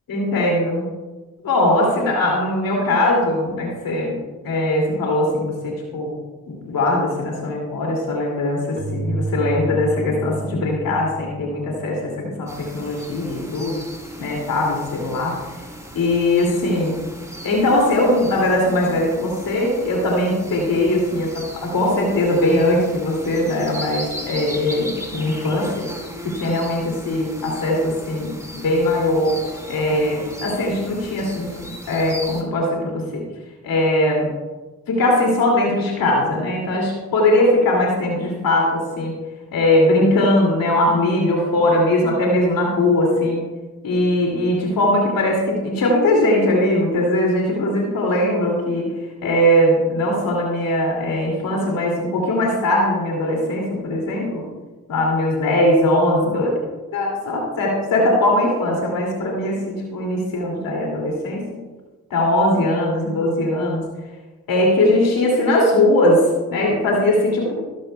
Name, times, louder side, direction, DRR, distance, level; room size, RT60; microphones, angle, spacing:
voice 1, 0.1-0.9 1.4-4.2 4.4-6.1 6.5-13.8 14.2-15.4 15.9-17.0 17.4-25.9 26.2-29.4 29.7-33.2 33.6-34.3 34.9-39.2 39.5-43.4 43.8-48.9 49.2-54.5 54.9-56.6 56.9-61.6 62.1-63.9 64.5-67.5, left 1 dB, 80° left, -2 dB, 2.6 m, -20 dB
Keyboard (musical), 8.8-12.3, right 2 dB, 30° right, 1.6 m, -30 dB
sound 1, 12.5-32.4, equal, 10° right, 3.1 m, -37 dB
16.0 x 11.5 x 2.3 m, 1.2 s
supercardioid pair, 40°, 34 cm